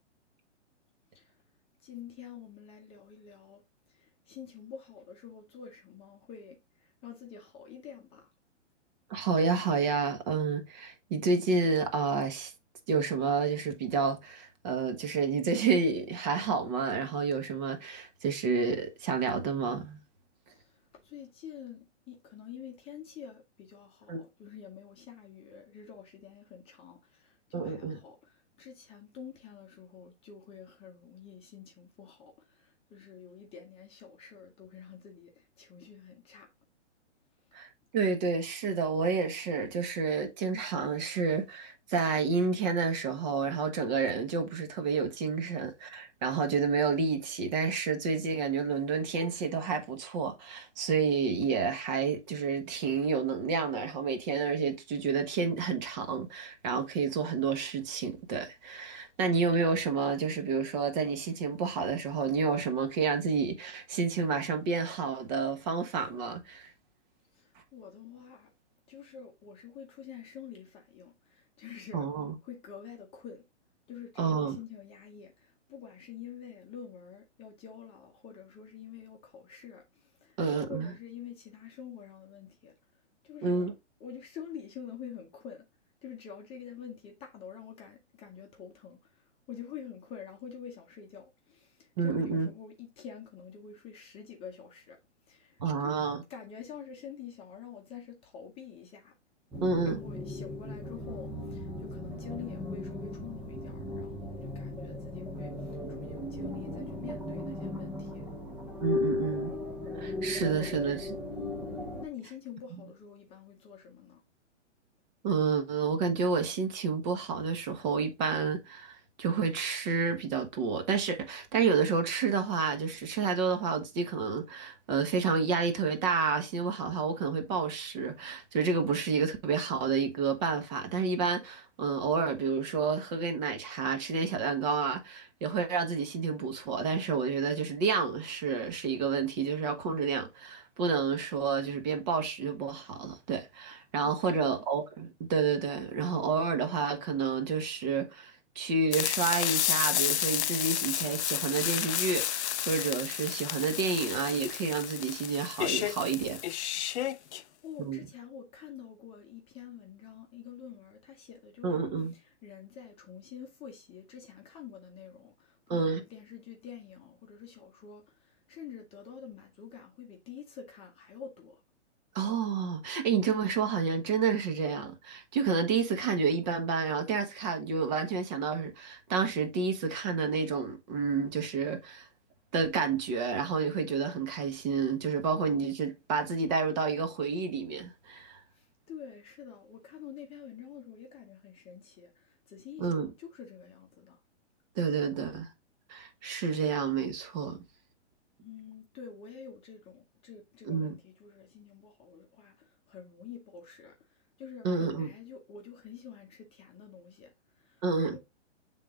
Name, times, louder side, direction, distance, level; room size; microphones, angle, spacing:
voice 1, 1.8-3.6 3.9-8.3 20.5-36.5 67.3-68.5 68.9-72.1 72.4-73.4 73.9-82.7 83.2-83.7 84.0-85.7 86.0-95.0 95.3-96.0 96.3-99.1 99.9-108.2 112.0-114.2 144.0-144.6 157.1-171.6 188.5-194.2 198.4-207.8 208.1-208.2, left 8 dB, 15° left, 0.9 m, -47 dB
voice 2, 9.1-12.5 12.9-20.0 24.1-24.2 27.5-28.0 37.5-66.7 71.9-72.3 74.2-74.6 80.4-80.9 83.4-83.7 92.0-92.5 95.6-96.2 99.6-100.0 108.8-109.5 110.0-111.2 115.2-156.4 157.8-158.0 161.6-162.1 165.7-166.0 172.1-182.1 182.5-188.4 192.8-193.1 194.7-195.5 195.9-197.6 200.7-200.9 204.6-205.1 207.8-208.2, right 5 dB, 35° right, 1.3 m, -30 dB
sound 1, 99.5-112.1, left 2 dB, 5° right, 0.5 m, -37 dB
sound 2, 148.9-157.4, left 12 dB, 65° left, 0.5 m, -31 dB
7.5 x 3.6 x 3.7 m
hypercardioid pair, 145°, 36 cm